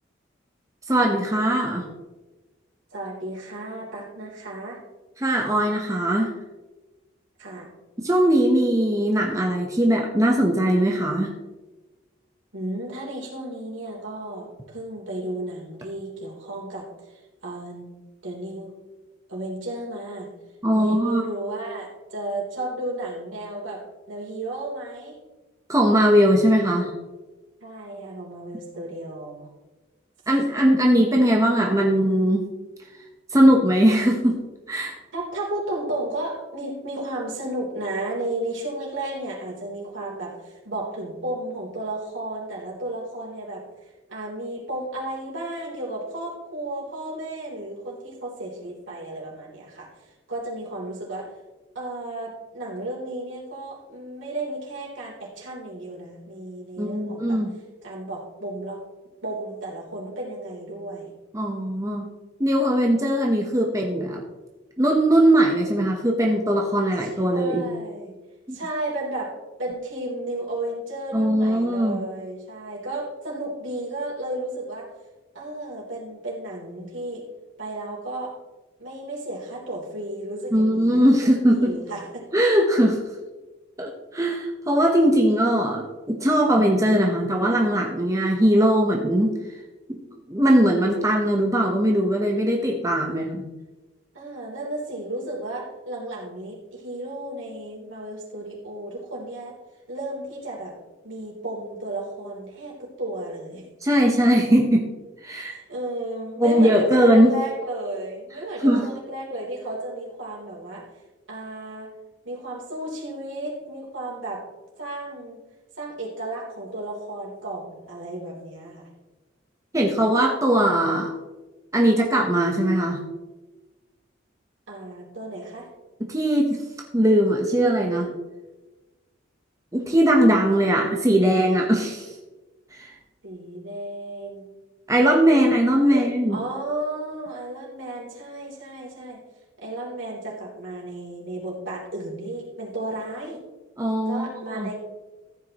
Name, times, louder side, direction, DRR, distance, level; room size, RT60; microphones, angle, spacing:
voice 1, 0.9-1.8 5.2-6.3 8.0-11.3 20.6-21.2 25.7-26.9 30.3-32.4 33.3-34.4 34.7-35.0 56.8-57.5 61.3-62.1 62.4-64.2 64.8-67.7 68.5-68.6 71.1-72.0 80.5-81.7 82.3-83.0 83.8-89.4 90.3-93.4 103.8-104.9 105.2-105.5 106.4-107.4 108.6-108.8 119.7-121.1 121.7-123.0 126.1-126.6 126.9-128.1 129.7-132.1 132.8-132.9 134.9-136.4 143.8-144.7, right 1 dB, 15° right, 0 dB, 1.0 m, -20 dB
voice 2, 2.9-4.8 7.4-7.7 12.5-17.9 18.2-18.7 19.3-20.3 20.7-23.8 24.1-25.2 27.6-29.5 35.1-43.6 44.1-51.3 51.8-57.4 57.8-58.8 59.2-61.1 67.0-68.1 68.5-69.3 69.6-74.9 75.3-77.2 77.6-78.4 78.8-81.1 81.5-82.3 94.1-99.5 99.9-100.7 101.0-103.6 105.3-110.8 111.3-111.9 112.2-114.4 114.8-115.4 115.8-118.9 124.7-125.7 133.2-134.5 135.9-139.2 139.6-143.4 144.1-144.8, right 1 dB, 80° right, -4 dB, 3.5 m, -33 dB
14.5 x 9.3 x 3.0 m, 1.2 s
head